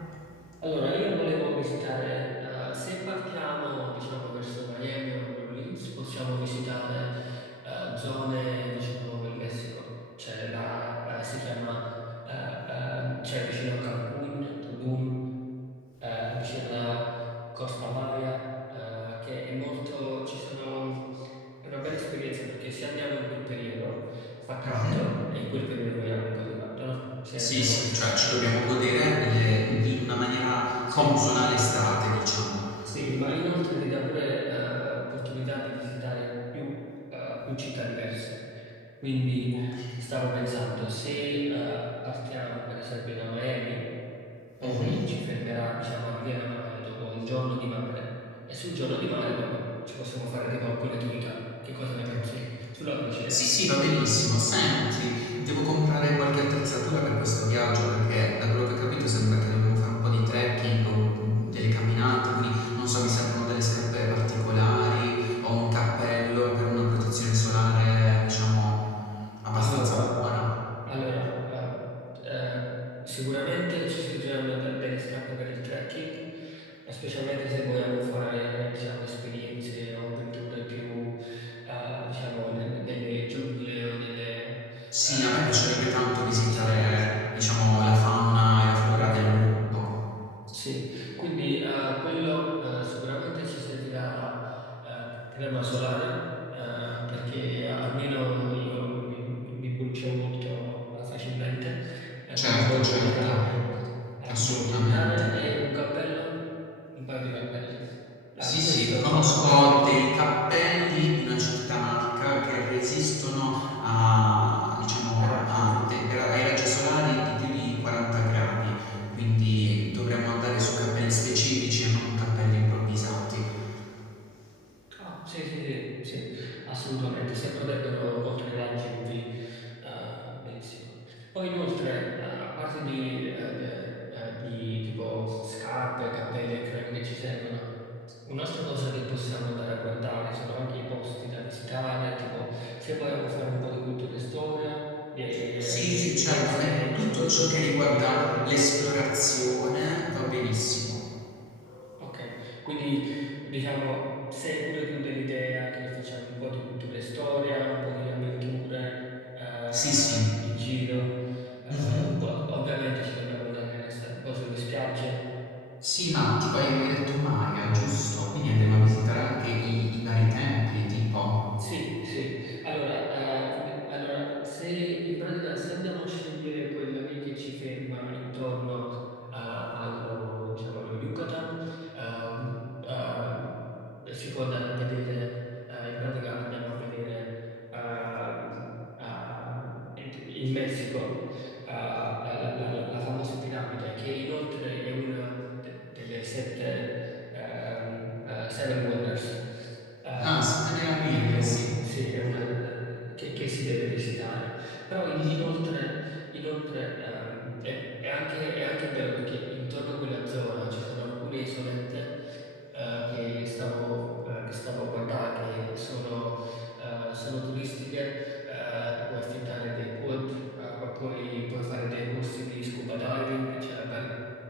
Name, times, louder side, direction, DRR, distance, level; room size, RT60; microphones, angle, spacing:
voice 1, 0.6-9.9 10.2-11.9 12.2-15.2 16.0-17.3 17.5-18.4 18.7-21.3 21.6-29.0 29.3-29.4 29.7-29.8 30.9-31.1 32.8-36.8 37.1-38.7 39.0-43.8 44.6-48.1 48.5-51.4 51.6-53.4 69.6-70.2 70.9-71.8 72.2-72.7 73.0-85.8 86.5-86.8 89.0-89.5 90.5-96.2 96.5-103.6 104.2-106.3 106.9-108.0 108.4-110.0 115.2-115.8 125.0-137.6 138.3-144.8 145.1-148.5 152.0-154.0 154.3-158.9 159.4-165.2 171.6-179.0 179.3-183.6 184.1-185.3 185.7-187.3 187.7-188.7 189.0-199.8 200.0-200.5 200.9-212.4 212.7-224.1, equal, 30° right, -4 dB, 0.3 m, -32 dB
voice 2, 24.6-25.0 27.4-33.0 39.5-40.1 44.6-45.1 52.1-52.5 53.3-70.5 84.9-90.0 102.4-103.5 104.3-105.4 108.4-123.9 145.5-151.1 151.6-152.2 159.7-160.3 161.7-162.2 165.8-171.7 200.1-201.7 205.1-205.3, left 2 dB, 55° left, -4 dB, 0.5 m, -25 dB
3.4 x 2.7 x 2.3 m, 2.7 s
head